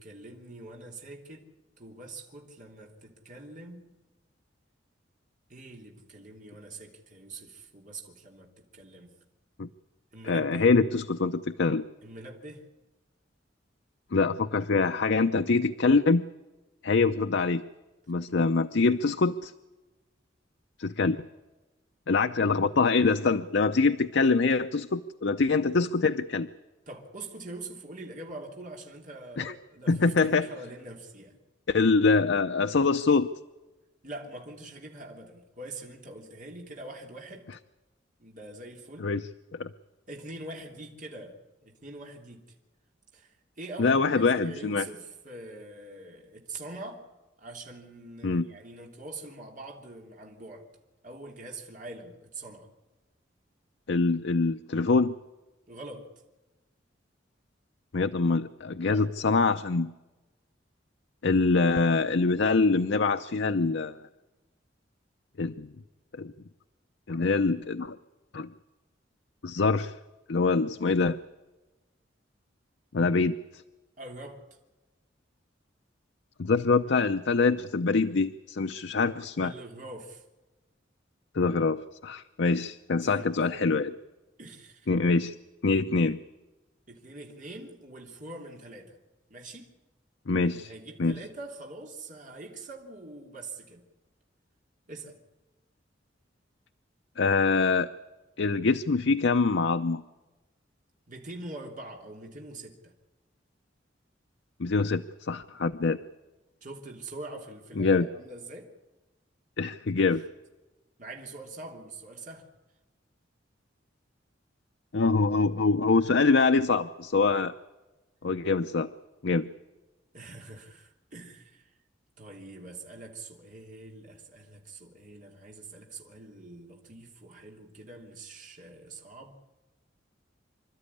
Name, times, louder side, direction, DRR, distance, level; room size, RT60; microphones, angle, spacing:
voice 1, 0.0-1.5 1.8-3.9 5.5-9.1 10.1-10.7 12.0-12.6 26.9-31.4 34.0-37.4 38.2-39.1 40.1-41.4 41.6-42.4 43.1-47.0 47.4-50.7 51.0-52.7 55.7-56.0 58.8-59.1 74.0-74.4 79.4-80.2 83.0-83.6 84.4-84.9 86.9-89.0 89.3-89.7 90.4-93.8 94.9-95.2 101.1-102.9 106.6-108.7 110.1-110.3 111.0-112.5 120.1-121.7 122.2-129.4, right 2 dB, 45° right, 0 dB, 3.3 m, -44 dB
voice 2, 10.2-11.8 14.1-16.3 16.8-17.6 18.1-19.5 20.8-21.2 22.1-26.5 29.4-29.5 29.9-30.5 31.7-33.3 39.0-39.2 39.5-39.7 43.8-44.9 48.2-48.5 53.9-55.1 57.9-59.9 61.2-64.0 65.4-65.7 66.2-66.3 67.1-68.0 68.3-68.5 69.4-70.0 70.3-71.2 72.9-73.3 76.4-79.5 81.3-83.9 84.9-85.3 85.6-86.2 90.3-90.7 91.0-91.1 97.2-97.9 98.4-100.0 104.6-106.0 107.8-108.1 109.6-110.2 114.9-117.5 118.2-118.9 119.2-119.5, left 4 dB, 65° left, 8 dB, 0.7 m, -24 dB
26.5 x 13.0 x 9.8 m, 1.1 s
head